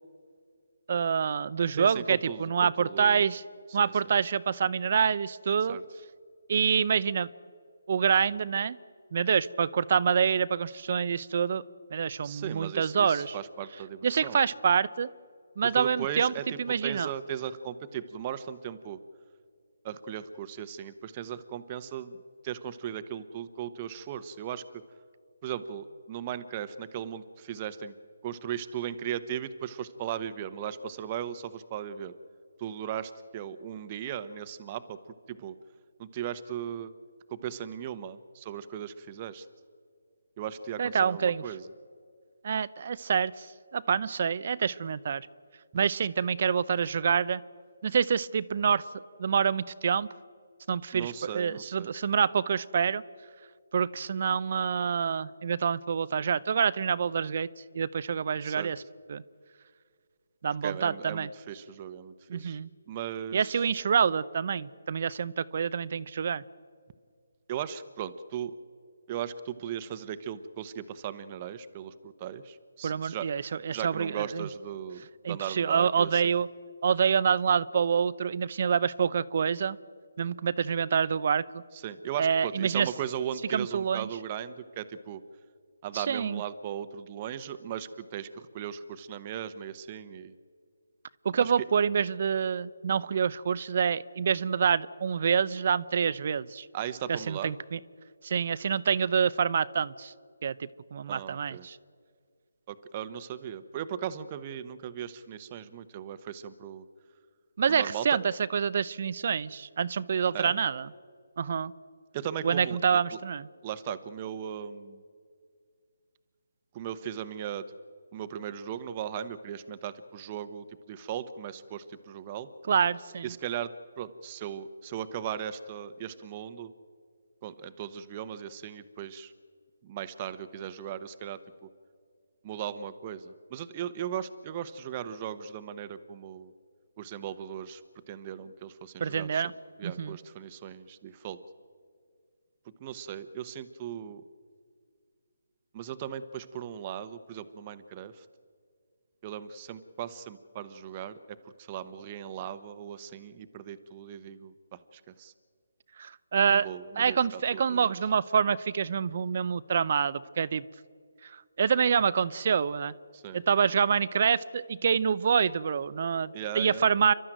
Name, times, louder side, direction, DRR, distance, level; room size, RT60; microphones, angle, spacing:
voice 1, 0.9-3.4 3.7-5.8 6.5-7.3 7.9-8.8 9.1-11.6 11.9-13.4 14.0-15.1 15.6-16.3 16.6-17.1 40.8-41.4 42.4-43.5 43.7-45.3 45.7-47.4 47.8-48.8 49.2-50.1 50.7-53.0 53.7-57.5 57.7-58.8 59.1-59.2 60.4-61.3 62.3-62.7 63.3-66.4 72.8-74.5 75.2-76.5 76.8-79.8 80.2-81.6 82.2-82.9 83.5-84.1 85.9-86.4 91.2-96.7 97.1-97.8 98.2-100.1 100.4-100.5 100.9-101.8 107.6-110.9 111.4-111.7 112.4-113.5 122.7-123.3 139.0-139.5 139.8-140.2 156.0-156.7 157.0-160.6 161.2-162.9 163.3-167.1, right 7 dB, 50° right, 18 dB, 0.7 m, -26 dB
voice 2, 1.7-3.3 3.7-3.9 5.7-5.8 12.2-14.4 15.7-19.0 19.8-22.2 22.4-24.6 25.4-27.9 28.2-32.1 32.6-35.0 35.3-35.6 36.0-36.9 37.3-39.4 40.4-41.7 50.9-51.9 58.4-58.7 60.6-62.6 62.9-63.7 67.5-68.5 69.1-73.3 73.7-76.3 81.8-85.2 85.8-90.3 91.4-91.7 96.7-97.5 101.1-101.7 102.7-106.8 107.7-108.2 110.3-110.6 112.1-113.2 113.6-115.0 116.7-117.6 118.1-122.5 123.2-126.7 127.4-129.3 129.8-131.7 132.4-136.5 137.0-137.8 138.1-139.5 139.8-141.4 142.8-144.2 145.7-148.2 149.2-151.2 151.4-155.3 156.5-157.9 163.1-163.4 166.3-166.9, right 9 dB, 30° right, 13 dB, 1.0 m, -37 dB
29.5 x 12.5 x 9.1 m, 2.1 s
figure-of-eight pair, 150°, 0 cm